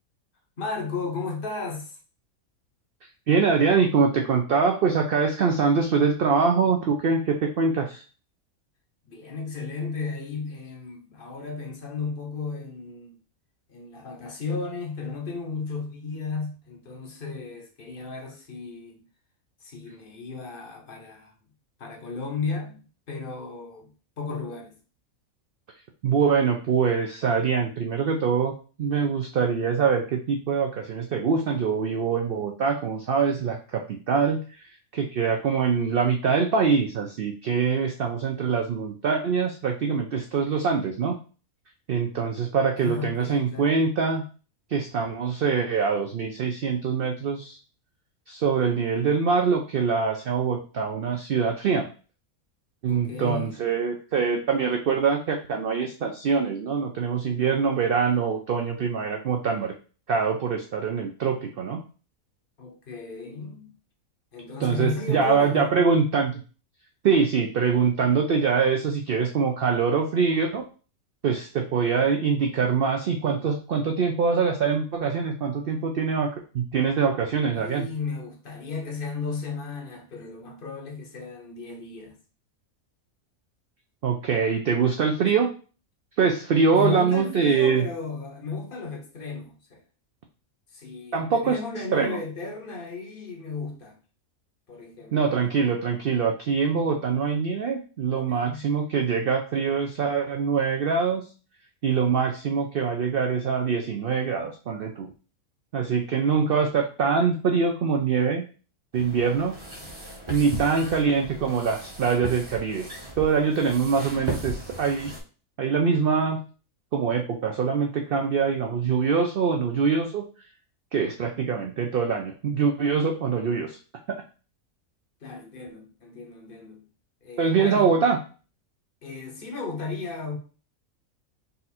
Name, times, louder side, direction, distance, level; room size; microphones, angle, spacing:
voice 1, 0.6-2.0 9.1-13.2 13.7-19.0 19.6-21.3 21.8-24.8 42.8-43.8 52.9-53.5 62.6-63.8 64.3-65.7 77.5-82.2 86.7-89.8 90.7-94.0 94.7-95.4 98.2-98.7 109.1-109.5 109.7-109.9 125.2-126.9 127.2-127.9 129.0-130.4, left 4 dB, 45° left, 0.8 m, -34 dB
voice 2, 3.3-8.0 26.0-28.5 28.8-41.2 41.9-44.2 44.7-47.6 48.3-51.9 52.8-59.7 60.1-61.8 64.6-66.4 67.0-70.6 71.2-77.9 84.0-85.5 86.2-87.8 91.1-91.6 91.9-92.2 95.1-101.2 101.8-105.1 105.7-108.4 108.9-109.5 110.3-112.9 113.2-115.1 115.6-116.4 116.9-120.2 120.9-123.8 124.1-124.2 127.4-128.2, right 5 dB, 65° right, 0.5 m, -24 dB
sound 1, 108.9-115.2, right 1 dB, 25° right, 0.8 m, -37 dB
4.0 x 2.5 x 4.2 m
omnidirectional pair, 1.5 m